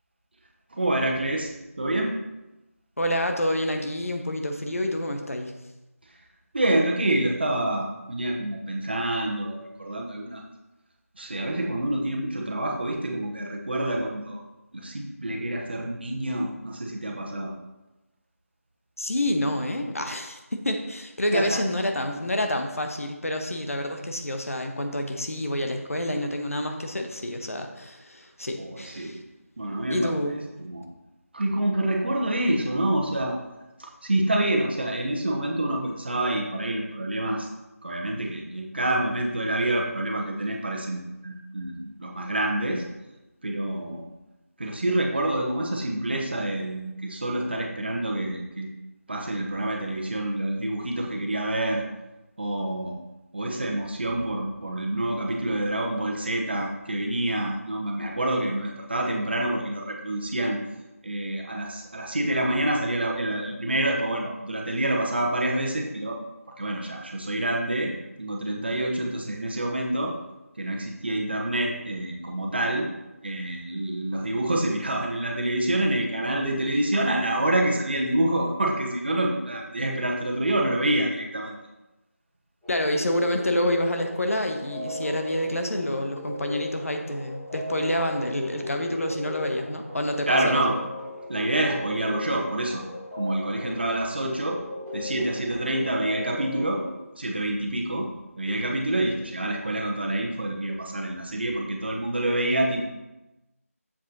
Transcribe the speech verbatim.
¿Cómo va, Heracles? ¿Todo bien? Hola, ¿todo bien aquí? Un poquito frío, ¿y tú cómo estás? Bien, tranquilo. Estaba, venía como pensando, recordando algunas. No sé, a veces cuando uno tiene mucho trabajo, ¿viste? Como que recuerda cuando lo simple que era ser niño. No sé si te ha pasado. Sí, no, ¿eh? Ah, Creo que a veces no era tan, no era tan fácil, pero sí, la verdad es que sí, o sea, en cuanto a que sí, voy a la escuela y no tengo nada más que hacer, sí, o sea, sí. Uy, sí. Bueno, a mí me ¿Y pasa tú? eso. Como, que como que recuerdo eso, ¿no? O sea, sí, está bien. O sea, en ese momento uno pensaba y por ahí los problemas, que obviamente que en cada momento de la vida los problemas que tenés parecen mm, los más grandes, pero, pero sí recuerdo de como esa simpleza de que solo estar esperando que, que pase el programa de televisión, los dibujitos que quería ver, o, o esa emoción por, por el nuevo capítulo de Dragon Ball Z que venía, ¿no? Me acuerdo que me despertaba temprano porque lo reproducían eh, a, las, a las siete de la mañana, salía la- el, el primero, después bueno, durante el día lo pasaban varias veces, pero porque bueno, ya yo soy grande, tengo treinta y ocho, entonces en ese momento, que no existía internet eh, como tal, eh, los dibujos se miraban en la televisión, en el canal de televisión, a la hora que salía el dibujo, porque si no, no nada, tenías que esperar hasta el otro día o no lo veía directamente. Claro, y seguramente luego ibas a la escuela y, y si era día de clases, lo- los compañeritos ahí te, te spoileaban el, el capítulo si no lo veías, ¿no? ¿O no te Claro, pasaba eso? no. La idea era spoilearlo yo, por eso. Como el colegio entraba a las ocho, de siete a siete treinta veía el capítulo, siete veinte y pico, veía el capítulo y listo, llegaba a la escuela con toda la info de lo que iba a pasar en la serie porque todo el mundo lo veía tipo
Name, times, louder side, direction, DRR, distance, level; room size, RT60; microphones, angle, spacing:
voice 1, 0.7-1.5 1.8-2.2 6.5-10.4 11.2-14.4 14.7-17.5 21.3-21.6 28.6-29.2 29.6-30.1 30.6-30.9 31.3-33.4 33.8-37.5 37.8-41.7 42.0-42.9 43.4-44.1 44.6-48.7 49.1-51.8 52.4-53.0 53.3-60.6 61.0-66.2 66.6-67.9 68.2-70.2 70.6-72.9 73.2-81.6 90.3-90.7 91.3-92.8 93.1-94.6 94.9-96.8 97.2-98.1 98.4-102.8, right 1 dB, 40° right, 1 dB, 1.1 m, -27 dB
voice 2, 3.0-5.5 19.0-29.2 29.9-30.4 82.7-90.6, left 1 dB, 65° left, 4 dB, 1.1 m, -28 dB
sound 1, 82.6-96.9, left 2 dB, ahead, 0.5 m, -37 dB
7.1 x 5.2 x 4.0 m, 1.0 s
figure-of-eight pair, 170°, 8 cm